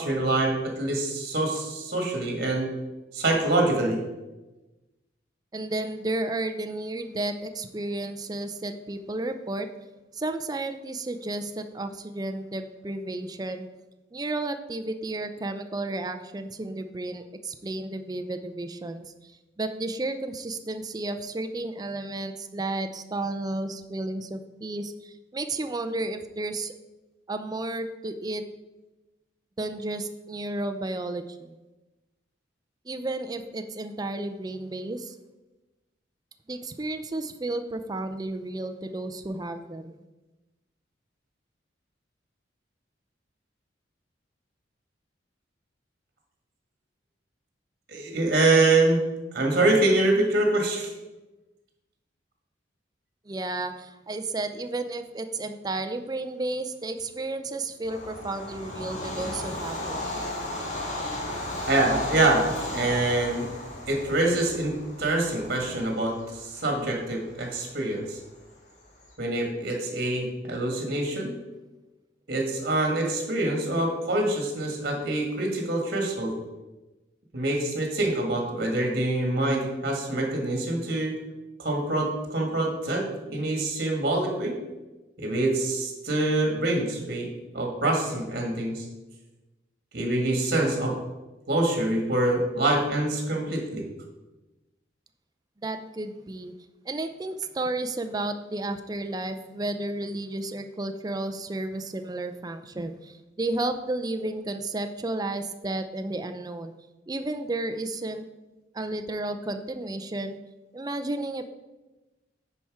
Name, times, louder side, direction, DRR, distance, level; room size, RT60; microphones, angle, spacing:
voice 1, 0.0-2.7 3.1-4.0 47.9-49.0 49.3-50.9 61.6-63.4 63.9-68.2 69.2-71.3 72.3-76.3 77.3-81.1 81.6-84.5 85.2-87.3 87.5-88.8 89.9-90.9 91.5-93.8, right 2 dB, 55° right, 2 dB, 1.6 m, -25 dB
voice 2, 5.5-9.7 10.1-13.7 14.1-26.7 27.3-28.4 29.6-31.6 32.8-35.2 36.5-40.0 53.2-60.1 95.6-96.5 96.9-106.7 107.1-108.2 108.7-110.4 110.7-111.5, right 2 dB, 20° right, 8 dB, 0.5 m, -32 dB
Bird vocalization bird call bird song / Train, 57.8-69.0, left 1 dB, 40° left, 1.6 m, -35 dB
10.0 x 4.4 x 4.7 m, 1.1 s
head